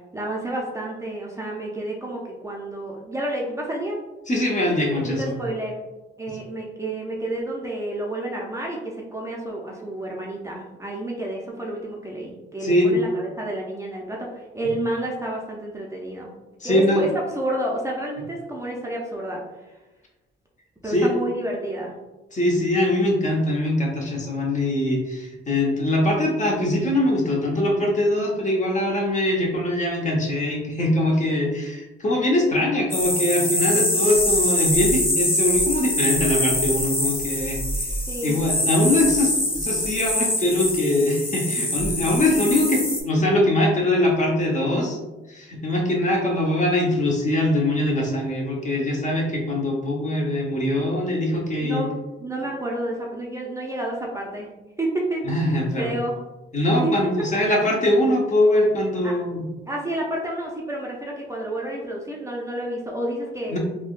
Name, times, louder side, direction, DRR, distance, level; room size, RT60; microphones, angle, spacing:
voice 1, 0.1-4.0 4.8-5.7 6.2-16.3 16.6-19.4 19.7-19.8 20.8-21.9 38.1-38.4 38.8-39.0 51.6-51.9 52.2-54.5 54.8-56.2 56.8-57.4 59.0-59.2 59.7-63.6, right 1 dB, 15° right, -2 dB, 0.6 m, -30 dB
voice 2, 4.3-5.4 12.6-13.0 16.6-17.0 20.9-21.1 22.3-37.9 38.2-45.0 45.3-51.8 55.2-56.0 56.5-59.5 63.5-63.6, left 1 dB, 40° left, -2 dB, 1.0 m, -22 dB
sound 1, 32.9-43.0, left 1 dB, 10° left, 0.8 m, -24 dB
3.5 x 2.2 x 2.5 m, 1.1 s
cardioid pair, 75°, 20 cm